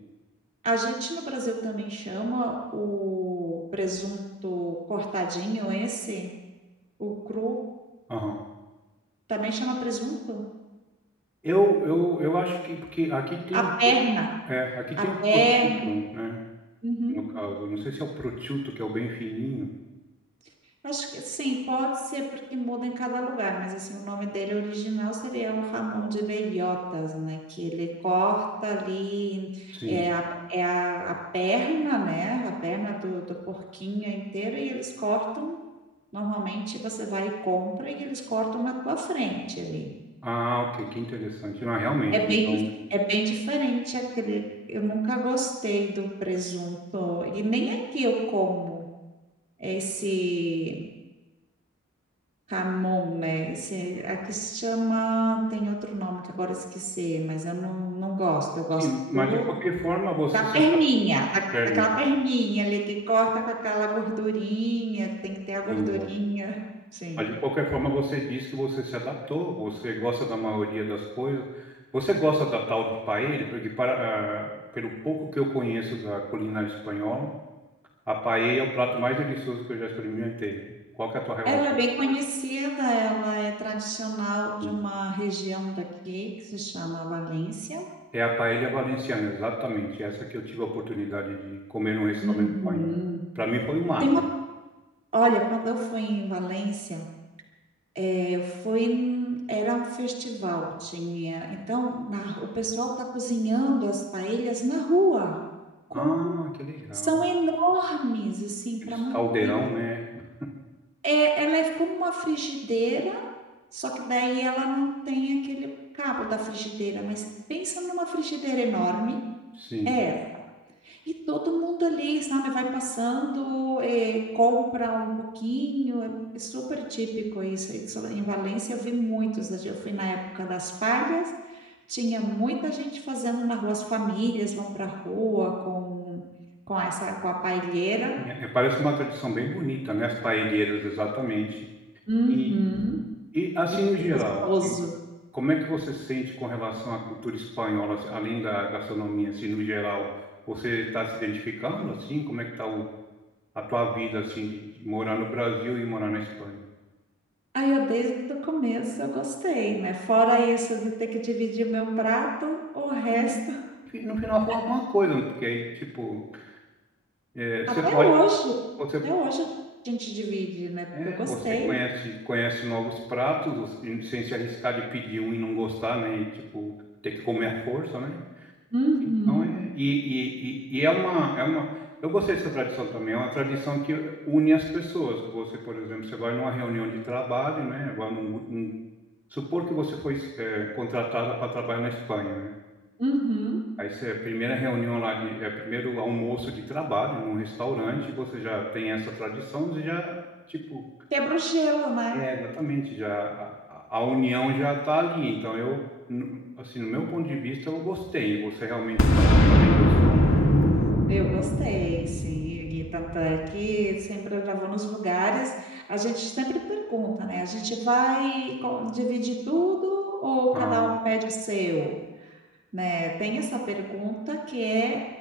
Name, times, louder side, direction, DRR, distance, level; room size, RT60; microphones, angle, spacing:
voice 1, 0.6-6.3 7.0-7.6 9.3-10.4 13.5-14.3 15.0-15.9 16.8-17.2 20.8-22.2 22.5-30.2 30.5-35.6 36.1-39.9 42.1-42.6 42.9-44.4 44.7-48.9 49.6-50.8 52.5-58.9 59.1-59.5 60.3-61.4 61.7-66.6 66.9-67.2 81.4-87.9 92.2-93.2 94.0-94.2 95.1-97.0 97.9-105.4 105.9-106.4 107.0-109.1 109.4-109.5 111.0-113.2 113.7-115.7 116.0-119.2 119.9-120.2 120.9-121.0 121.3-131.3 131.5-136.2 136.7-138.2 142.1-143.0 143.7-143.8 144.4-144.9 157.5-163.6 167.7-168.5 169.0-169.5 169.8-171.8 178.7-179.5 193.0-193.6 201.1-202.2 211.1-221.9 222.7-225.0, right 1 dB, 35° right, -2 dB, 2.6 m, -27 dB
voice 2, 11.4-13.9 14.5-15.4 15.9-16.4 17.1-19.7 29.7-30.0 40.2-42.1 42.4-42.6 58.8-60.5 61.5-61.9 65.7-66.1 67.2-77.3 78.1-80.6 81.0-81.6 82.0-82.1 84.6-84.8 88.1-92.9 93.4-94.3 105.9-107.2 108.8-110.2 119.6-119.9 138.2-141.6 142.3-142.5 143.3-144.7 145.3-152.8 153.5-156.6 163.1-163.3 163.9-165.7 166.0-166.6 167.3-168.1 168.9-169.0 170.9-171.4 171.7-176.7 177.0-178.5 179.3-188.7 189.3-192.5 193.8-200.2 200.5-200.8 202.1-205.8 206.1-210.2 220.5-220.9, equal, 10° right, -6 dB, 2.6 m, -28 dB
Boom, 209.0-213.7, equal, 70° left, 2.1 m, -21 dB
24.0 x 23.0 x 2.5 m, 1.1 s
head